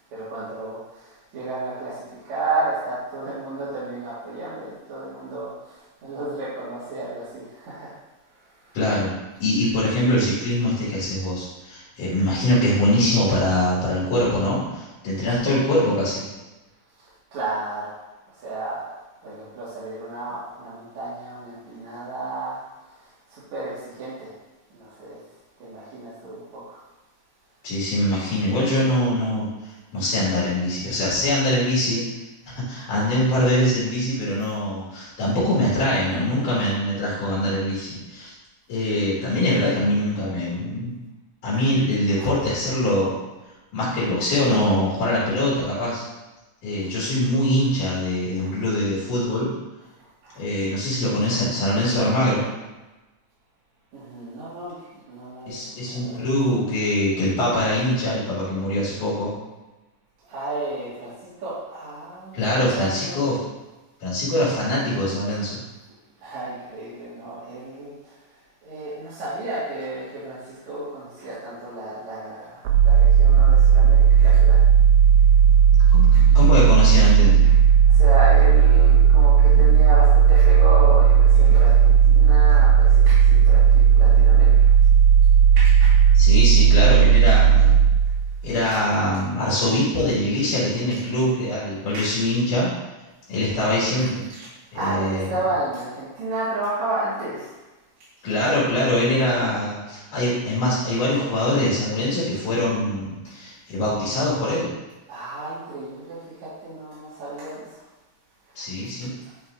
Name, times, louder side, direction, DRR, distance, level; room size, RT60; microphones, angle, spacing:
voice 1, 0.1-7.9 8.4-8.9 17.3-18.0 18.3-18.9 19.2-22.6 22.9-24.4 24.7-25.2 25.6-26.8 42.2-42.3 48.4-48.5 50.2-50.3 53.9-56.4 60.3-61.1 61.4-63.2 66.2-68.1 68.6-74.7 76.1-76.2 77.4-84.7 85.8-85.9 88.6-88.7 91.9-92.0 94.0-94.1 94.4-94.5 94.7-97.6 105.1-107.8 108.6-108.7, right 2 dB, 65° right, -11 dB, 2.7 m, -32 dB
voice 2, 8.7-9.1 9.4-16.3 27.6-29.5 29.9-32.0 32.6-38.3 38.7-41.0 41.4-43.1 43.7-46.1 46.6-49.5 50.4-52.5 55.5-59.3 62.3-63.4 64.0-65.6 75.9-77.4 79.5-79.7 81.4-81.6 86.1-87.8 88.4-92.7 93.3-94.3 94.7-95.3 98.2-104.7 108.6-109.1, left 1 dB, 75° left, -7 dB, 3.1 m, -23 dB
sound 1, 72.6-88.4, right 8 dB, 80° right, 2.3 m, -14 dB
9.4 x 4.4 x 2.4 m, 1.1 s
omnidirectional pair, 3.7 m